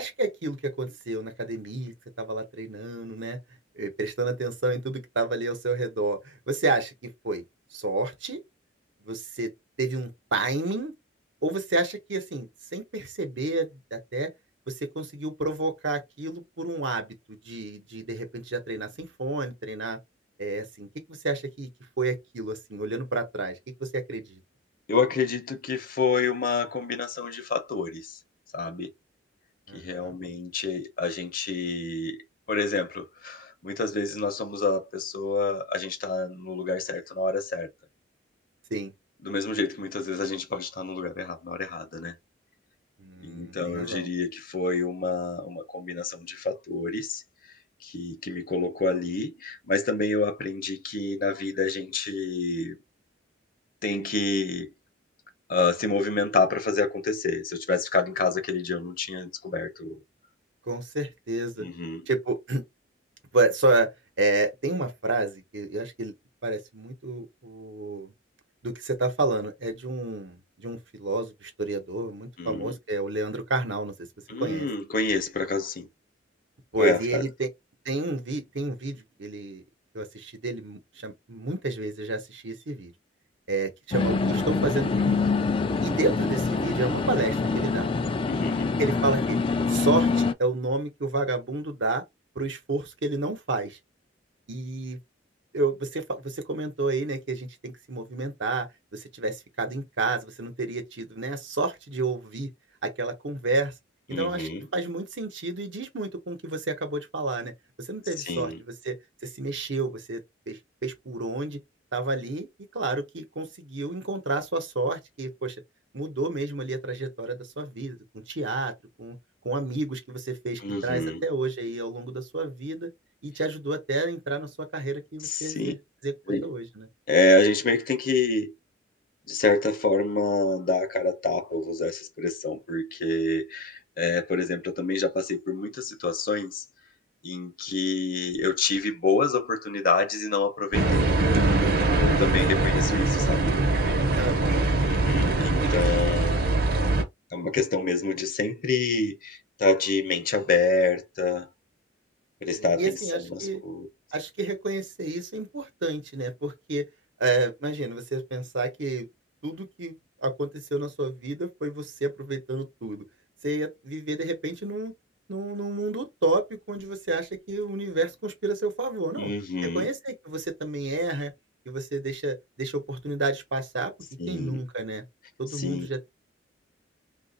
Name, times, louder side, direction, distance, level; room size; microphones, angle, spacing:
voice 1, 0.0-3.4 3.8-6.9 7.2-7.4 7.7-8.4 9.0-9.5 9.8-10.9 11.4-14.3 14.7-20.0 20.4-20.9 21.2-21.7 22.0-24.4 29.7-30.2 38.7-38.9 43.0-44.1 60.7-61.7 62.1-62.6 63.3-63.9 64.2-66.1 66.4-68.1 68.6-73.9 74.4-74.7 76.7-77.5 77.8-79.6 79.9-82.9 83.5-85.2 85.8-87.9 88.8-89.4 89.7-92.0 92.3-93.8 94.5-95.0 95.5-102.5 102.8-103.7 104.1-107.5 107.8-108.9 109.2-110.2 110.5-111.6 111.9-112.5 112.7-115.6 115.9-118.7 119.0-119.2 119.4-122.9 123.2-125.8 126.0-126.1 126.4-126.9 142.1-142.2 142.6-142.7 144.2-144.7 152.5-153.6 154.1-156.8 157.2-159.1 159.4-163.0 163.4-164.9 165.3-169.3 169.6-171.3 171.7-173.9 174.3-175.0 175.4-176.0, right 2 dB, 75° right, 1.0 m, -30 dB
voice 2, 24.9-28.2 28.5-28.9 29.7-32.2 32.5-37.7 39.2-42.1 43.2-47.2 47.8-52.8 53.8-54.7 55.5-60.0 61.6-62.0 72.4-72.7 74.3-75.9 76.8-77.3 88.2-88.7 104.1-104.7 108.2-108.6 120.6-121.2 125.2-125.7 126.3-126.5 127.1-128.5 129.3-136.6 137.2-141.1 141.9-143.6 144.8-146.6 147.3-151.5 152.4-153.0 153.3-153.9 169.2-169.9 174.2-174.6 175.5-175.9, left 3 dB, 50° left, 0.8 m, -27 dB
sound 1, 83.9-90.3, left 4 dB, 30° left, 0.3 m, -25 dB
sound 2, 140.7-147.0, right 2 dB, 55° right, 0.9 m, -22 dB
2.9 x 2.5 x 4.0 m
head